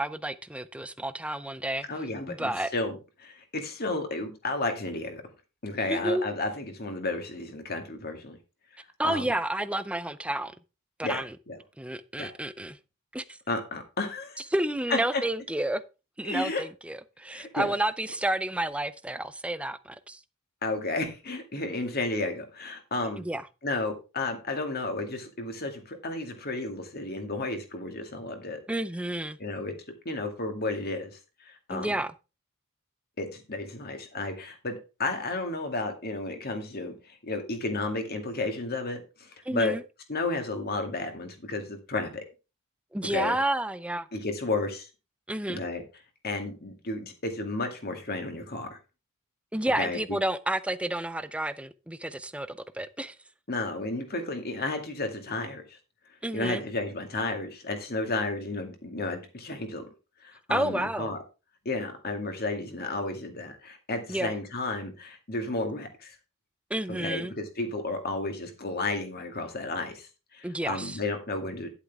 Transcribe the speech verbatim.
I would like to move to a small town one day, Oh, yeah, but it's but still it's still it I like San Diego, okay? I Mhm. I I think it's one of the better cities in the country, personally. Oh, Um yeah, I love my hometown, but Yeah, I'm yeah, mm, yeah. mm, mm, Uh-uh. mm. No, thank you. No, thank you. I will Yeah. not be starting my life there, I'll say that much. Okay, in San Diego. Um, Yeah. no, um, I don't know, it just it was such a pr I think it's a pretty little city, and boy, it's gorgeous, I loved it. Mhm. You know, it's you know, for what it is. Um, Yeah. it's it's nice. I but I I don't know about, you know, when it comes to, you know, economic implications of it, Mhm. but snow has a lot of bad ones because of traffic, okay? Yeah, yeah. It gets worse, Mhm. okay? And you it's a much more strain on your car, Yeah, and okay? people don't act like they don't know how to drive and because it snowed a little bit. No, and you quickly you know, I had two sets of tires. You know, I had Mhm. to change my tires. I had snow tires, you know you know, I had to change them Oh, on my wow. car. Yeah, I have a Mercedes, and I always did that. At the Yeah. same time, there's more wrecks, okay? Mhm. Because people are always just gliding right across that ice. Um, they Yes. don't know when to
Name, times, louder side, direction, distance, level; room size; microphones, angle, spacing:
voice 1, 0.0-1.9 2.3-2.7 5.9-6.2 9.0-10.6 11.0-11.4 11.8-12.8 13.1-13.2 14.5-15.8 16.2-20.2 23.2-23.4 28.7-29.4 31.7-32.1 39.5-39.8 42.9-44.1 45.3-45.6 49.5-53.2 56.2-56.6 60.5-61.1 64.1-64.3 66.7-67.3 70.4-71.0, right 1 dB, 5° right, 0.5 m, -30 dB
voice 2, 1.9-5.2 5.6-8.4 9.0-9.3 11.0-11.6 12.2-12.3 13.5-14.4 14.9-15.2 16.2-16.6 17.3-17.7 20.6-23.2 23.6-28.6 29.4-29.8 30.1-32.0 33.2-39.7 40.1-42.2 43.1-43.4 44.1-44.9 45.5-45.8 46.2-48.8 49.8-50.0 53.5-55.6 56.3-59.8 60.2-61.2 61.7-66.2 66.9-71.7, left 2 dB, 45° left, 2.1 m, -32 dB
10.5 x 8.2 x 3.5 m
head